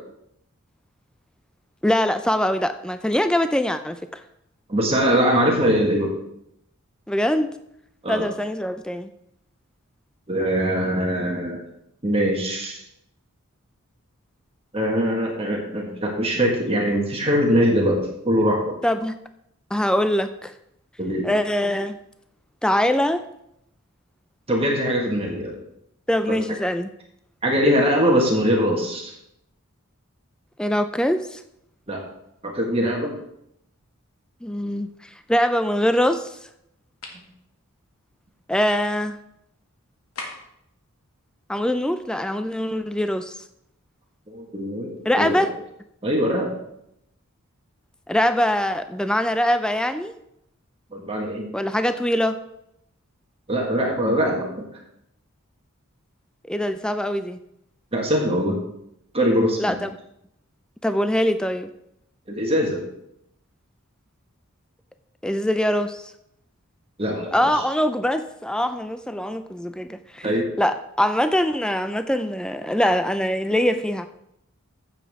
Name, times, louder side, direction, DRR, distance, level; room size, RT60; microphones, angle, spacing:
voice 1, 1.8-4.2 7.1-7.5 8.1-9.1 18.8-19.1 19.7-20.5 21.2-22.0 22.6-23.2 26.1-26.9 30.6-31.4 34.4-34.9 35.3-36.4 38.5-39.2 41.5-43.4 45.1-45.5 48.1-50.1 51.5-52.4 56.5-57.4 59.6-59.9 60.8-61.7 65.2-66.0 67.3-70.3 70.6-74.1, equal, 5° left, 9 dB, 0.3 m, -23 dB
voice 2, 4.7-6.1 8.0-8.3 10.3-11.6 12.0-12.8 14.7-18.7 21.0-21.3 24.5-25.6 26.3-26.4 27.4-29.1 31.9-32.0 32.4-33.1 44.3-45.5 46.0-46.5 50.9-51.5 53.5-54.5 57.9-58.6 59.1-59.8 62.3-62.8 67.0-67.6 70.2-70.4, equal, 25° right, 0 dB, 1.6 m, -22 dB
sound 1, 37.0-37.3 40.1-40.6, left 2 dB, 80° left, 2.0 m, -37 dB
15.0 x 7.2 x 3.5 m, 0.79 s
head